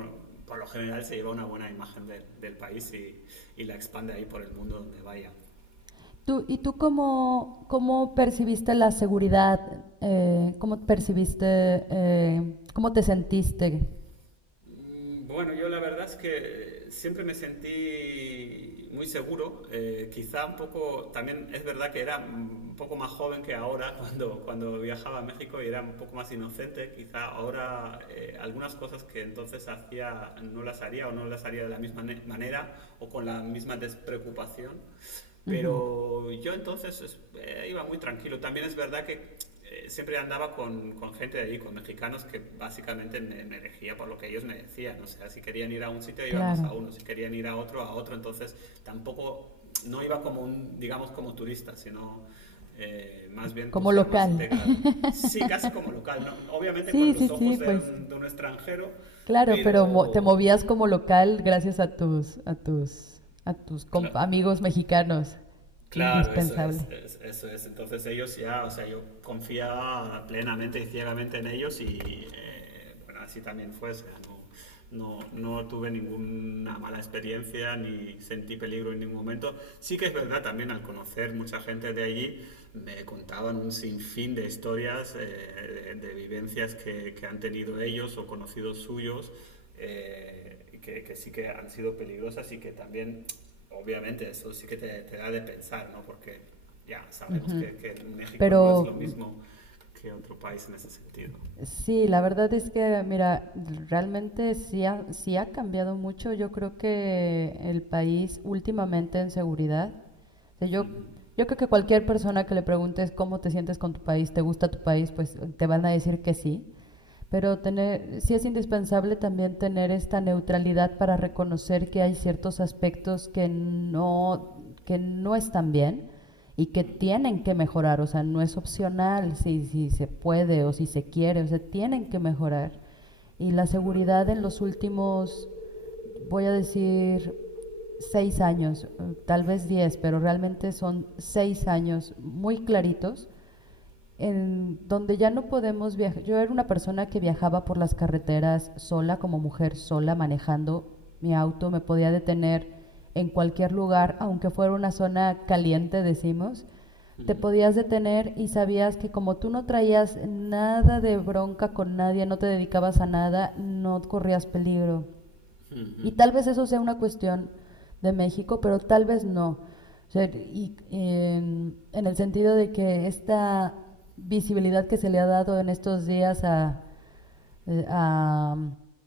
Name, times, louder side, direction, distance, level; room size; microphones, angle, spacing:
voice 1, 0.0-5.3 14.7-32.7 33.1-35.2 35.5-39.2 39.6-48.5 48.9-49.4 49.7-54.8 55.1-59.0 59.5-60.4 63.9-64.1 65.9-89.5 89.8-90.6 90.9-93.2 93.7-96.4 96.9-99.4 100.0-100.8 101.1-101.5 110.8-111.1 126.8-127.0 133.8-134.1 157.2-157.5 165.7-166.1, right 2 dB, 80° right, 2.5 m, -35 dB
voice 2, 6.3-7.4 7.7-13.9 35.5-35.8 46.3-46.7 53.7-55.1 55.4-55.5 56.9-57.8 59.3-63.0 63.5-65.3 66.0-66.9 97.3-97.7 98.4-99.1 101.6-109.9 110.6-110.8 111.4-116.6 117.3-126.0 126.6-132.7 133.4-135.4 136.2-137.3 138.1-143.2 144.2-150.8 151.2-152.6 153.1-156.6 157.3-165.0 166.0-167.5 168.0-169.5 170.1-173.7 174.2-176.8 177.7-178.7, right 1 dB, 5° right, 0.4 m, -25 dB
sound 1, 133.8-142.2, left 1 dB, 60° right, 1.5 m, -42 dB
27.5 x 19.0 x 9.2 m
omnidirectional pair, 1.5 m